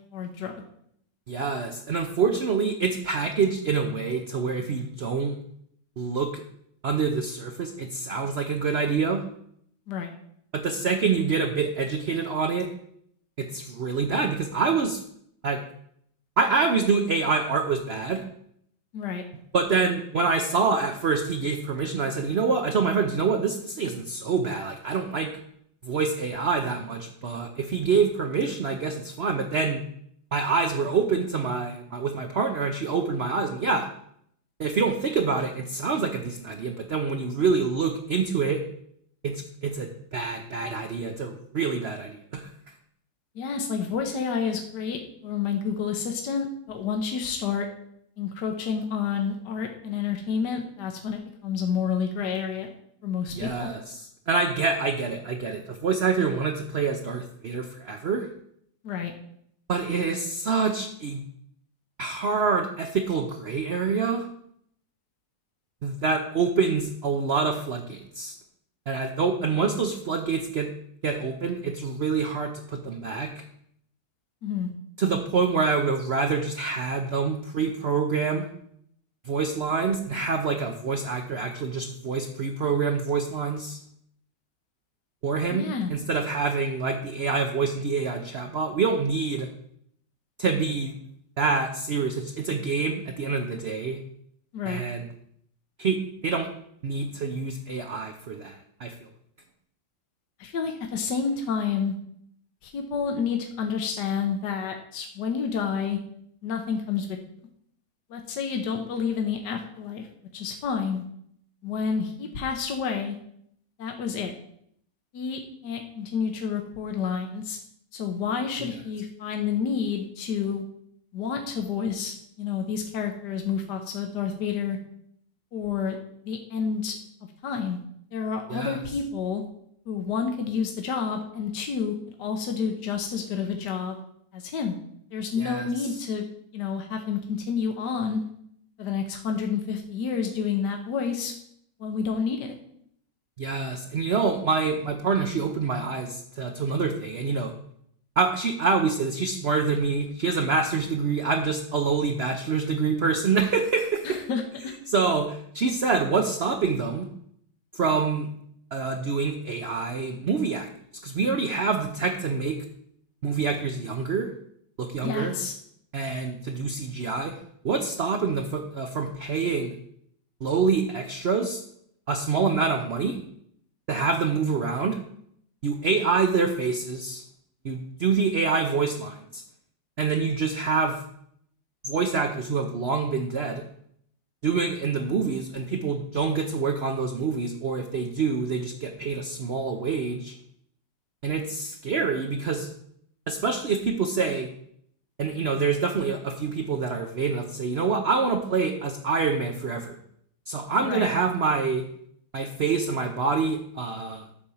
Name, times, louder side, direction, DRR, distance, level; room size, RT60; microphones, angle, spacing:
voice 1, 0.1-0.6 9.9-10.1 18.9-19.2 43.3-47.7 48.2-52.7 53.0-53.7 58.8-59.1 74.4-74.7 85.5-85.9 94.5-94.8 100.4-101.9 102.6-106.0 106.4-107.2 108.1-110.1 110.3-111.0 111.6-113.2 113.8-114.3 115.1-117.6 117.9-120.6 121.1-124.8 125.5-126.0 126.2-127.0 127.4-127.8 128.1-129.4 129.9-134.0 134.3-134.7 135.1-136.2 136.5-138.2 138.8-141.3 141.8-142.6 154.0-154.7 165.0-165.5 200.8-201.1, left 6 dB, 70° left, 3 dB, 1.6 m, -29 dB
voice 2, 1.3-5.3 6.0-6.4 6.8-9.2 10.5-12.7 13.4-15.0 15.4-15.6 16.4-18.2 19.5-25.3 25.8-29.8 30.3-33.9 34.6-38.6 39.2-42.5 53.3-58.3 59.7-61.2 62.0-64.3 65.8-68.3 68.9-70.7 71.0-73.4 75.0-78.5 79.2-83.8 85.2-89.5 90.4-90.9 91.4-94.0 94.6-95.1 95.8-96.5 96.8-99.1 118.6-118.7 128.5-128.8 135.4-135.9 143.4-147.5 148.2-154.1 154.9-157.1 157.7-158.3 158.7-160.7 161.0-162.6 163.2-164.3 164.8-165.3 165.9-167.3 167.6-169.7 170.4-171.6 172.1-173.2 173.9-175.0 175.6-177.2 177.6-179.4 180.0-181.0 181.8-183.6 184.4-190.3 191.2-192.7 193.3-194.5 195.2-200.0 200.5-201.8 202.3-204.2, right 5 dB, 50° right, 3 dB, 0.8 m, -26 dB
11.5 x 4.4 x 7.1 m, 0.70 s
omnidirectional pair, 1.9 m